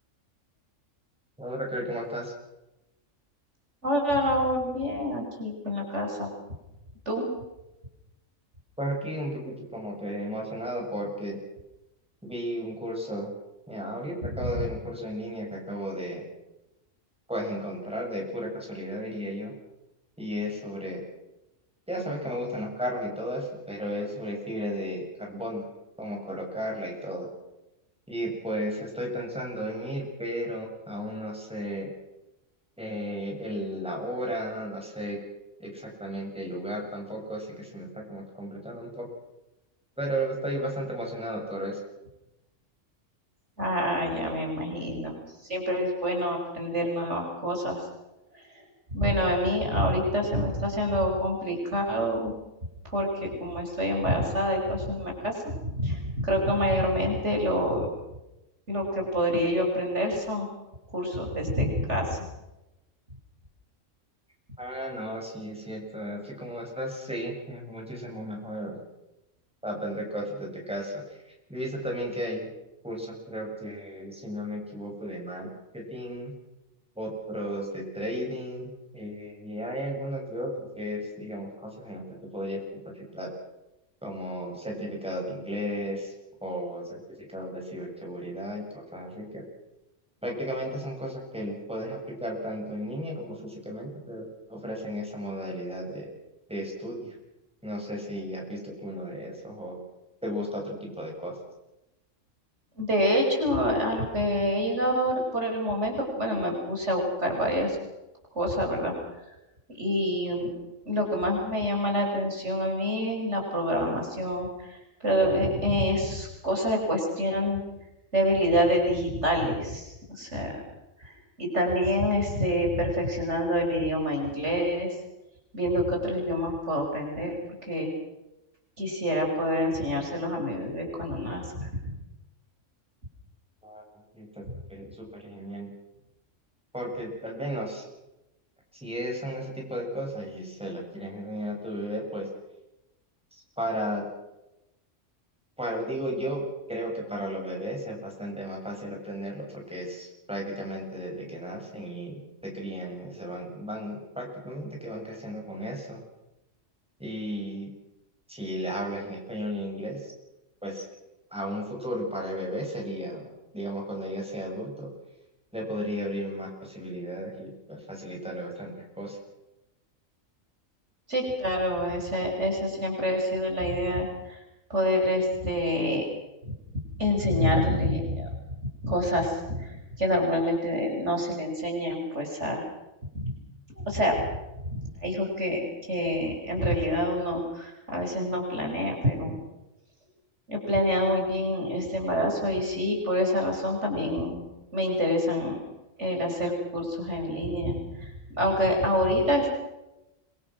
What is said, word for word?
Hola Raquel, ¿cómo estás? Hola Raúl, bien, aquí en la casa. ¿Tú? Pues aquí un poquito como que emocionado porque vi un curso, mira, ahorita acabo de ver un curso en línea que acabo de, pues, encontrar de pura casualidad, diría yo, y es sobre, ya sabes que me gustan los carros y todo eso, pero es sobre fibra de carbono, cómo colocarla y todo. Y pues estoy pensando en ir, pero aún no sé eh, el- la hora, no sé exactamente el lugar tampoco, así que se me está como que complicando un poco. Pero estoy bastante emocionado por eso. Ah, ya me imagino. Siempre es bueno aprender nuevas cosas. Bueno, a mí ahorita se me está haciendo complicado porque como estoy embarazada y paso en la casa, creo que mayormente lo, lo que podría yo aprender son cursos desde casa. Ah, no, sí, es cierto. Así como estás, sí, es muchísimo mejor aprender cosas desde casa. He visto también que hay cursos, creo que, si no me equivoco, de marketing, otros de trading, eh, y hay alguno que otro que es, digamos, cosas en las que tú podrías capacitar, como certificado de inglés o certificado de ciberseguridad y cosas así que prácticamente son cosas que los puedes aplicar tanto en línea como físicamente, pero ofrecen esa modalidad de, de estudio. No sé si has visto alguno de esos o te gusta otro tipo de cosas. De hecho, a lo que he llegado ahora por el momento, bueno, me puse a buscar varias cosas, ¿verdad? Y lo que más me llama la atención a mí es la programación, pero e- es cosa de cuestión de habilidades digitales, o sea, y también este, perfeccionando el idioma inglés, viendo qué otros idiomas puedo aprender, porque quisiera poder enseñárselos a mi bebé cuando nazca. Ah, sí, está súper súper genial. Porque al menos si es- son ese tipo de cosas y se las quieres enseñar a tu bebé, pues para, para, digo yo, creo que para los bebés es bastante más fácil aprenderlo porque es prácticamente desde que nacen y se crían, y se van, van prácticamente que van creciendo con eso. Y si le hablas en español y en inglés, pues a un futuro para el bebé sería, digamos, cuando ella sea adulto, le podría abrir más posibilidades y pues, facilitarle bastantes cosas. Sí, claro, ese, esa siempre ha sido la idea, poder este, enseñarle cosas que normalmente no se le enseñan, pues a, o sea, a hijos que, que en realidad uno a veces no planea, pero he planeado muy bien este embarazo y sí, por esa razón también me interesan el hacer cursos en línea. Aunque ahorita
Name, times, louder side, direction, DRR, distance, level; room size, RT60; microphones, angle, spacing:
voice 1, 1.4-2.3 8.8-11.4 12.2-13.3 13.7-16.2 17.3-19.5 20.2-21.0 21.9-25.7 26.0-27.3 28.1-31.9 32.8-35.2 35.6-39.1 40.0-41.8 64.6-68.8 69.6-72.5 72.8-76.3 77.0-83.3 84.0-86.1 86.4-89.4 90.2-96.1 96.5-97.1 97.6-99.8 100.2-101.4 133.6-133.8 134.1-134.4 134.7-135.7 136.7-137.8 138.7-142.3 143.3-144.0 145.6-146.4 146.7-156.0 157.0-157.7 158.3-160.1 160.6-160.8 161.3-163.3 163.5-164.9 165.5-169.2, equal, 5° right, 0 dB, 7.6 m, -34 dB
voice 2, 3.8-6.3 7.1-7.3 14.4-14.6 43.6-47.9 48.3-48.6 48.9-52.3 52.8-57.9 58.7-60.5 60.9-62.2 102.8-107.8 108.3-108.9 109.7-110.5 110.8-114.8 115.0-117.6 118.1-120.5 121.0-124.9 125.5-127.9 128.8-131.7 171.1-174.4 174.7-176.0 177.0-178.3 178.6-182.6 183.1-183.3 183.7-184.2 184.7-189.4 190.5-194.4 194.7-195.6 196.0-199.5, equal, 60° right, 1 dB, 6.6 m, -27 dB
26.5 x 25.0 x 6.4 m, 0.95 s
omnidirectional pair, 1.3 m